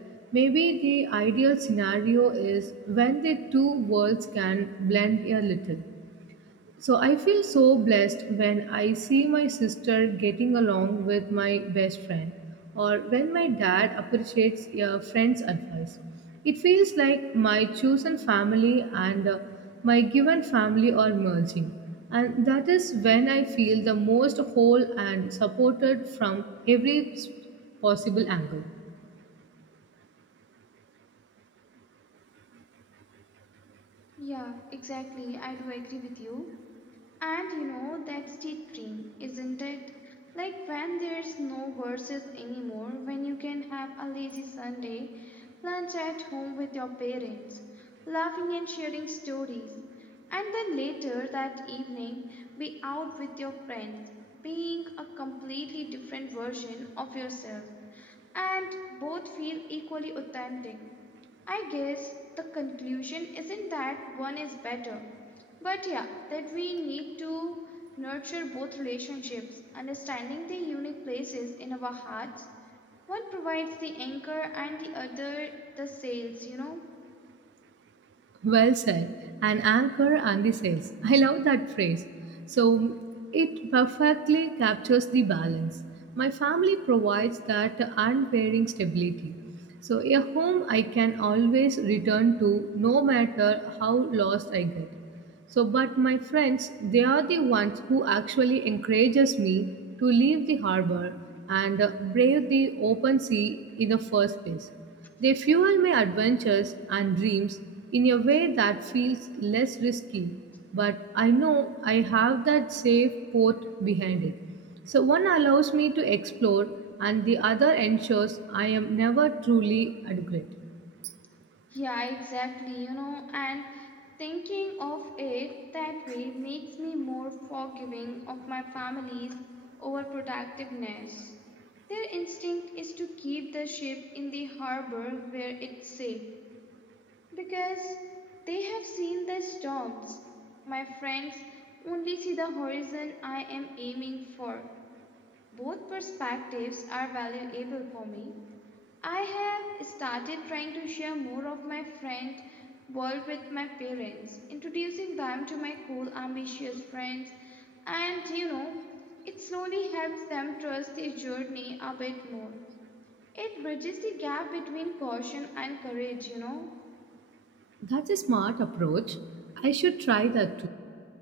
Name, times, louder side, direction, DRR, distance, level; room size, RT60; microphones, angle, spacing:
voice 1, 0.3-5.8 6.8-12.3 12.7-15.9 16.4-19.4 19.8-21.7 22.1-27.3 27.8-28.7 78.4-79.1 79.4-82.0 82.5-83.0 83.3-85.7 86.2-89.4 89.8-94.9 95.6-99.7 100.0-101.1 101.5-104.6 105.2-107.6 107.9-110.4 110.7-114.3 114.9-116.7 117.0-120.5 167.8-169.2 169.6-170.7, right 6 dB, 75° right, 14 dB, 0.3 m, -24 dB
voice 2, 34.2-36.5 37.2-39.8 40.0-49.7 50.3-54.0 54.4-57.7 57.9-60.8 61.5-62.1 62.5-65.1 65.6-67.6 68.0-72.5 73.1-75.5 75.8-76.8 121.7-123.9 124.2-129.4 129.8-131.3 131.9-136.2 137.3-138.0 138.5-140.2 140.7-144.6 145.5-148.3 149.0-158.8 159.4-162.6 163.3-166.7, left 1 dB, 10° left, 4 dB, 0.9 m, -36 dB
22.5 x 10.0 x 2.9 m, 2.6 s
head